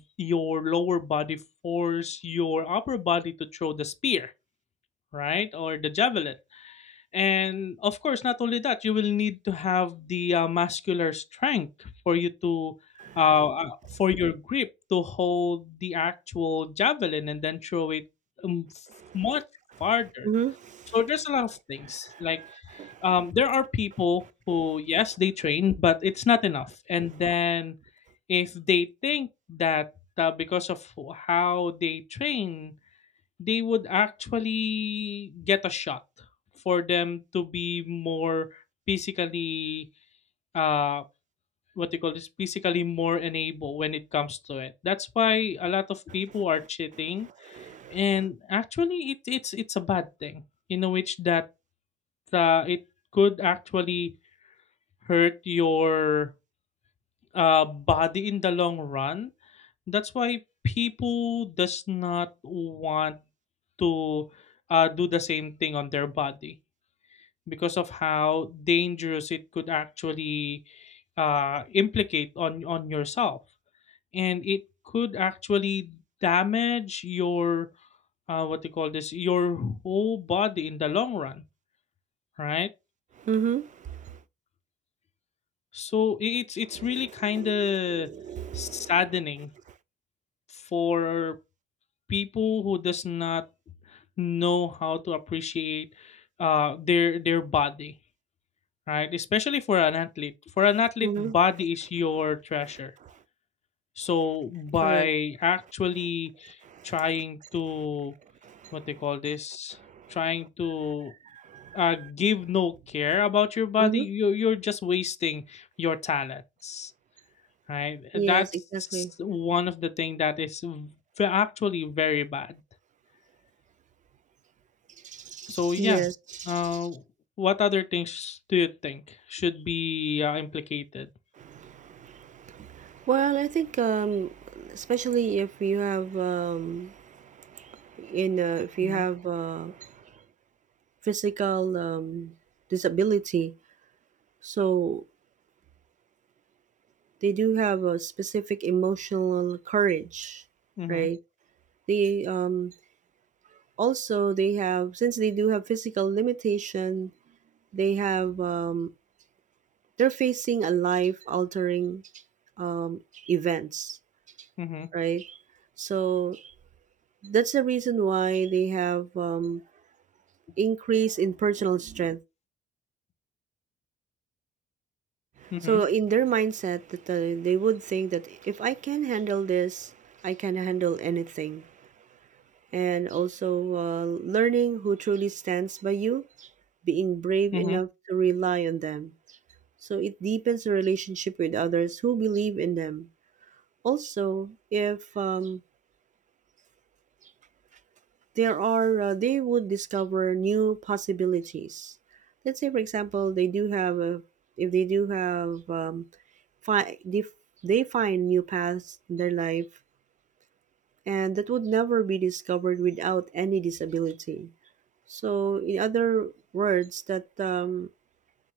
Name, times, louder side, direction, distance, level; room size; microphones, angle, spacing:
voice 1, 0.0-3.3 3.6-4.3 5.1-12.7 13.2-18.0 18.4-18.7 19.1-19.4 19.8-20.3 20.9-22.4 23.0-27.8 28.3-29.9 30.2-32.7 33.4-36.0 36.7-38.6 38.9-39.9 40.5-41.0 41.8-47.6 47.9-50.4 50.7-51.4 52.3-52.8 53.1-54.1 55.1-56.3 57.3-59.3 59.9-60.4 60.6-63.2 63.8-64.3 64.7-66.6 67.5-73.4 74.1-74.6 74.9-77.7 78.3-81.4 82.4-82.7 85.7-88.1 88.5-89.5 90.7-91.4 92.1-93.4 94.2-98.0 98.9-102.9 104.0-106.6 106.8-108.1 108.7-109.8 110.1-111.1 111.7-116.9 117.7-118.5 118.9-122.6 125.5-126.1 126.5-127.0 127.4-131.1 138.8-139.1 150.8-151.1 164.6-164.9 175.5-175.8 187.5-187.8, left 7 dB, 35° left, 0.5 m, -27 dB
voice 2, 20.2-20.9 21.9-22.5 22.8-23.0 47.2-48.0 83.2-84.2 86.7-88.9 101.0-101.3 104.8-105.1 106.7-106.9 108.4-108.9 109.8-110.2 111.3-111.8 113.8-114.1 118.1-118.5 118.7-119.1 125.0-126.8 131.4-139.9 141.0-142.3 142.7-143.5 144.4-145.0 147.2-150.4 150.9-151.2 151.9-152.7 153.8-157.1 157.7-158.9 160.0-162.0 162.6-164.0 164.9-165.4 165.8-166.5 167.2-169.6 170.6-172.2 175.4-179.9 180.2-181.7 182.7-186.5 186.8-189.1 189.9-193.1 193.8-195.6 198.4-201.9 202.4-204.2 204.6-206.0 206.6-207.3 207.6-209.7 211.1-214.5 215.1-217.9, right 7 dB, 40° right, 0.4 m, -27 dB
3.6 x 3.5 x 3.1 m
cardioid pair, 90°, 20 cm